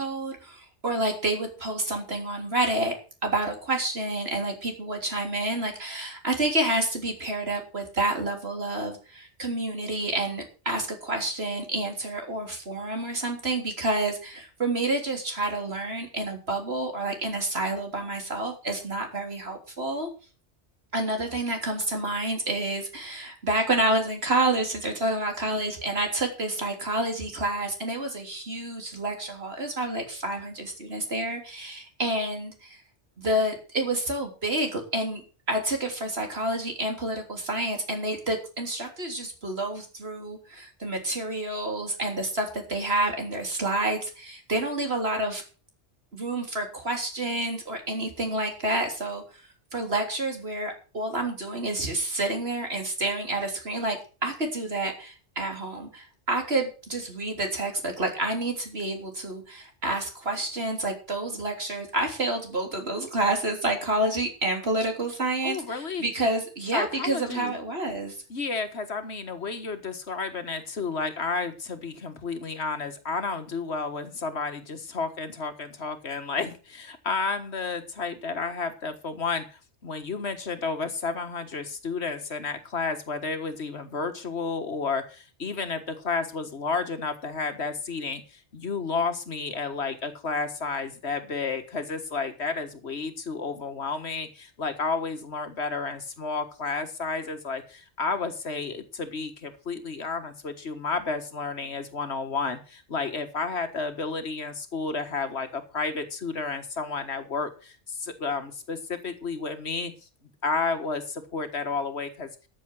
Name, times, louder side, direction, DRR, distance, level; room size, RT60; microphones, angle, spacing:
voice 1, 0.0-2.9 3.2-20.1 20.9-32.8 33.2-45.4 46.1-49.4 49.7-68.2, right 2 dB, 60° right, 3 dB, 3.6 m, -29 dB
voice 2, 65.4-66.0 66.7-67.6 68.3-109.9 110.4-112.3, left 4 dB, 70° left, 8 dB, 1.8 m, -31 dB
13.5 x 7.3 x 6.3 m, 0.35 s
omnidirectional pair, 1.2 m